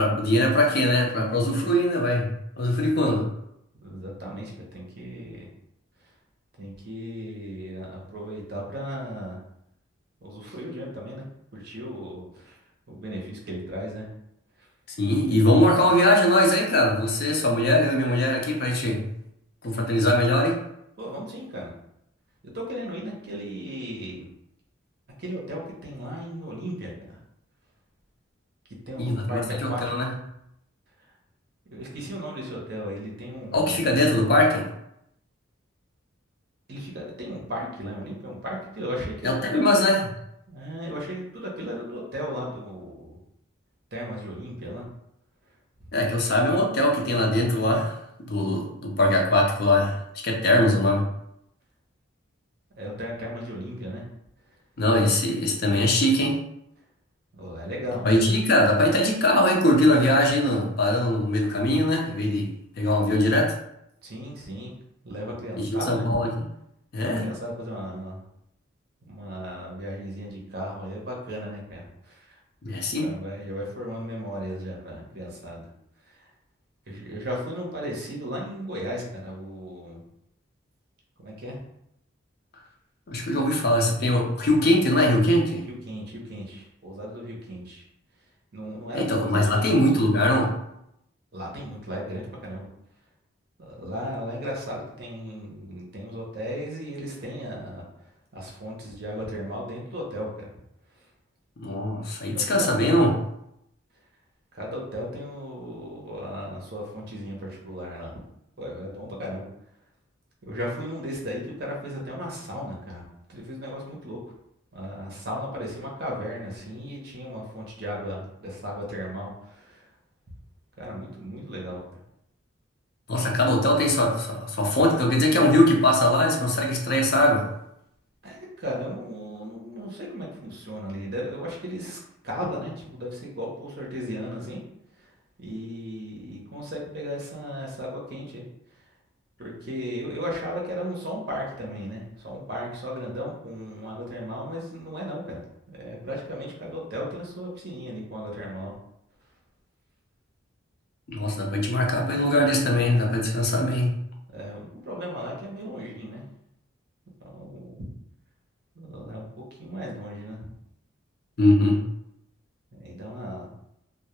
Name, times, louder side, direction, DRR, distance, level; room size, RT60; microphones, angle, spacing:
voice 1, 0.0-2.3 2.6-3.3 15.0-19.1 19.6-20.6 29.0-30.1 33.5-34.7 39.2-40.0 45.9-50.0 50.2-51.0 54.8-56.4 58.0-62.5 62.8-63.6 65.6-66.3 66.9-67.2 72.6-73.1 83.1-85.6 88.9-90.5 101.6-103.1 123.1-127.5 151.1-154.0 161.4-161.8, left 1 dB, 50° left, 1 dB, 0.4 m, -21 dB
voice 2, 3.7-5.5 6.0-6.1 6.6-9.4 10.2-12.6 12.9-14.1 14.6-14.7 21.0-21.7 22.4-24.3 25.2-27.2 28.9-29.9 31.7-34.0 36.7-39.6 40.5-43.2 43.9-44.9 52.8-54.0 57.3-58.2 64.0-64.7 65.0-66.2 67.0-68.2 69.1-72.4 73.0-75.7 76.0-76.3 76.9-80.0 81.2-81.6 85.8-87.8 88.5-90.0 91.3-92.7 93.6-100.5 100.9-101.1 102.3-102.7 104.5-108.2 108.6-109.4 110.4-114.2 114.7-119.9 120.8-121.8 128.2-132.0 132.2-134.6 134.9-135.1 135.4-138.4 138.7-138.9 139.4-145.4 145.7-148.7 154.3-156.2 157.2-157.9 158.7-159.3 159.6-160.5 162.7-163.5, equal, 50° right, -2 dB, 0.7 m, -35 dB
2.2 x 2.0 x 2.9 m, 0.78 s
head